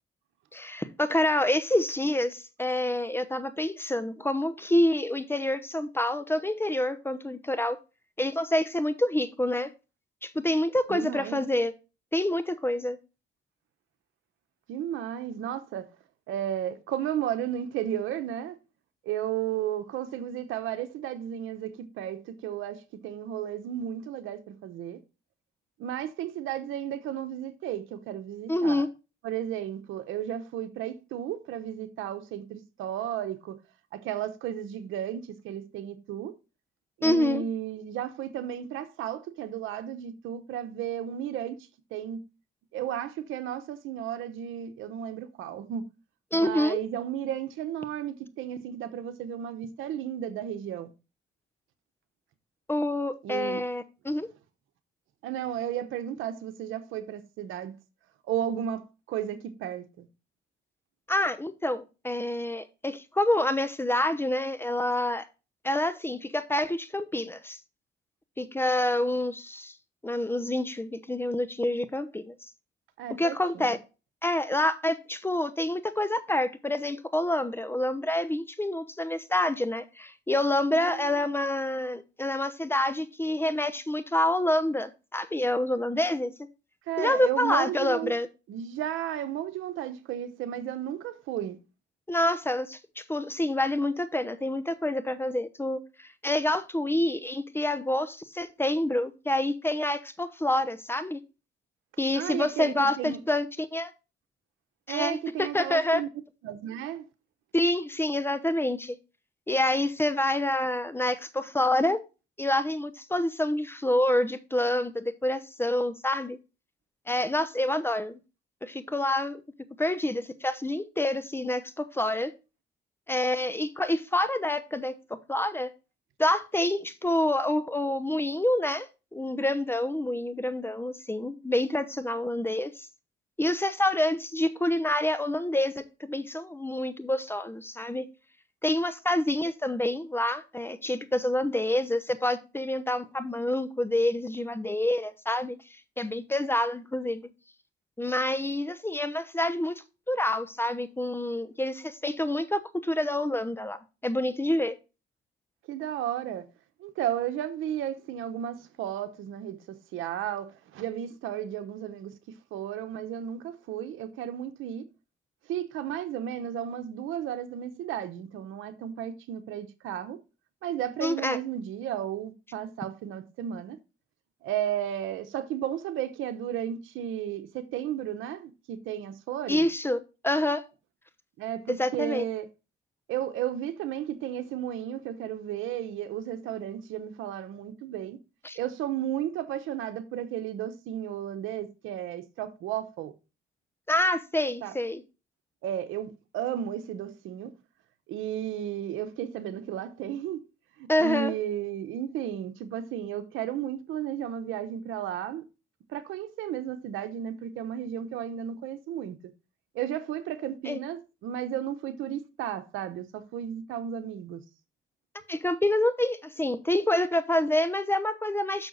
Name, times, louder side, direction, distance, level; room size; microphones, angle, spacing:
voice 1, 0.5-7.8 8.2-9.7 10.2-11.7 12.1-13.0 28.5-28.9 37.0-37.4 46.3-46.8 52.7-54.3 61.1-65.2 65.6-67.6 68.4-69.7 70.0-72.3 73.1-73.8 74.2-86.3 87.0-88.3 92.1-101.2 102.0-103.9 104.9-106.0 107.5-109.0 109.5-112.0 112.4-116.4 117.1-118.2 118.6-119.4 119.8-122.3 123.1-124.9 125.3-125.7 126.2-132.9 133.4-138.1 138.6-145.6 146.0-147.2 148.0-153.8 154.0-154.8 171.0-171.4 179.5-180.6 181.7-182.2 188.4-188.6 193.9-195.0 200.9-201.3 210.7-210.8 215.3-218.7, left 1 dB, 10° left, 0.8 m, -27 dB
voice 2, 10.9-11.4 14.7-15.9 16.3-18.6 19.0-25.0 25.8-28.8 29.2-33.6 33.9-36.4 37.0-41.6 41.9-42.2 42.7-45.8 46.3-50.9 53.2-53.6 55.2-57.8 58.3-60.1 73.0-73.7 80.8-81.1 86.9-88.1 88.5-91.6 102.1-103.2 104.9-106.1 106.4-107.1 155.7-156.5 156.8-162.1 162.5-164.9 165.5-170.2 170.6-173.8 174.4-179.7 181.4-182.5 183.1-188.2 188.6-193.1 194.6-194.7 195.6-197.5 198.1-200.4 200.8-205.5 205.9-209.2 209.7-214.4, right 10 dB, 90° right, 0.9 m, -33 dB
6.7 x 6.3 x 3.9 m
cardioid pair, 90°, 20 cm